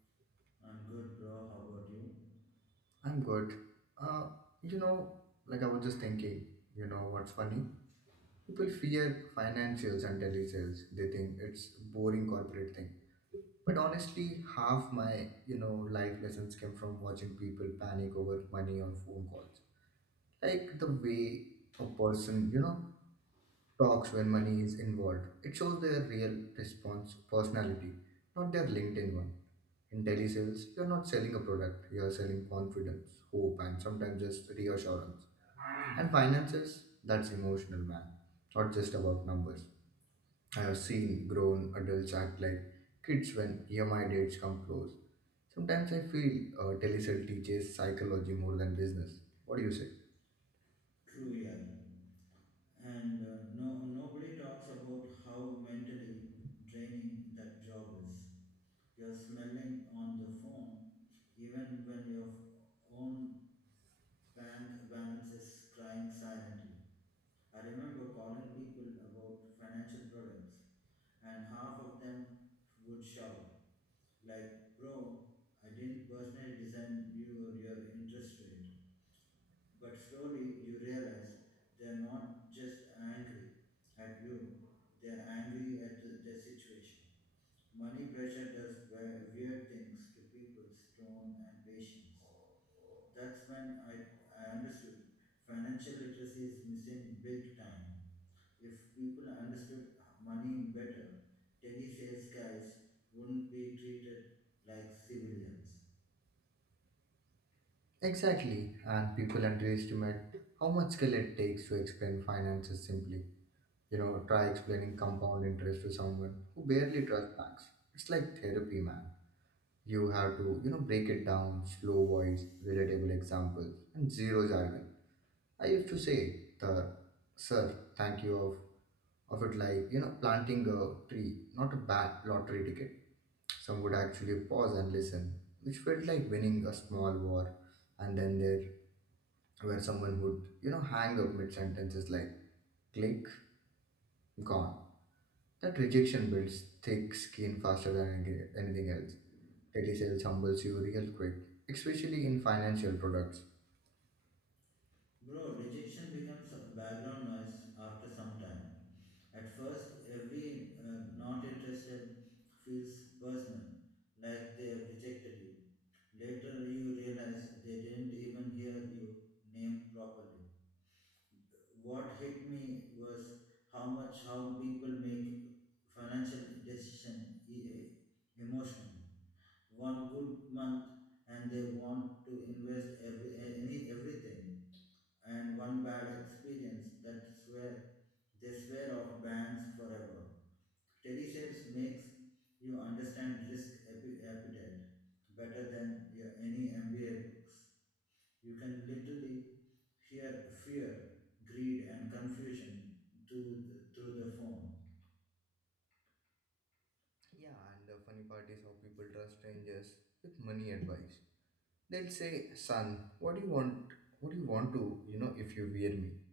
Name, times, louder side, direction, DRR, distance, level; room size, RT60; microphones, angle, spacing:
voice 1, 0.6-2.5 8.1-8.3 21.7-21.8 23.4-23.5 51.1-52.4 52.8-58.5 59.0-63.4 64.3-66.8 67.5-70.6 71.2-72.4 72.8-73.6 74.2-75.3 75.6-78.7 79.8-83.5 84.0-86.9 87.7-95.0 95.5-98.0 98.6-101.2 101.6-102.8 103.1-104.3 104.6-105.8 116.9-117.0 149.3-149.6 155.2-163.8 164.1-165.7 166.1-170.4 170.9-171.0 171.5-175.6 175.9-178.0 178.3-179.1 179.4-184.8 185.2-187.9 188.4-190.3 191.0-192.3 192.6-194.9 195.4-197.6 198.4-199.6 200.0-204.8, equal, 45° left, -12 dB, 3.4 m, -47 dB
voice 2, 3.0-3.6 4.0-4.3 4.6-5.1 5.5-6.4 6.8-7.7 8.5-12.9 13.3-19.5 20.4-21.4 21.8-22.9 23.8-28.0 28.4-29.3 29.9-33.0 33.3-35.2 35.6-38.1 38.5-39.6 40.5-42.7 43.0-44.9 45.6-49.1 49.5-49.9 108.0-113.2 113.9-117.7 117.9-119.0 119.9-124.9 125.6-126.9 127.4-128.6 129.3-132.9 133.5-135.3 135.6-137.5 138.0-138.7 139.6-142.3 142.9-143.4 144.4-144.8 145.6-149.1 149.7-151.4 151.7-153.4 207.4-209.9 210.2-211.1 211.9-213.8 214.2-216.1, right 3 dB, 50° right, 10 dB, 0.5 m, -36 dB
8.9 x 4.4 x 6.5 m, 0.72 s
head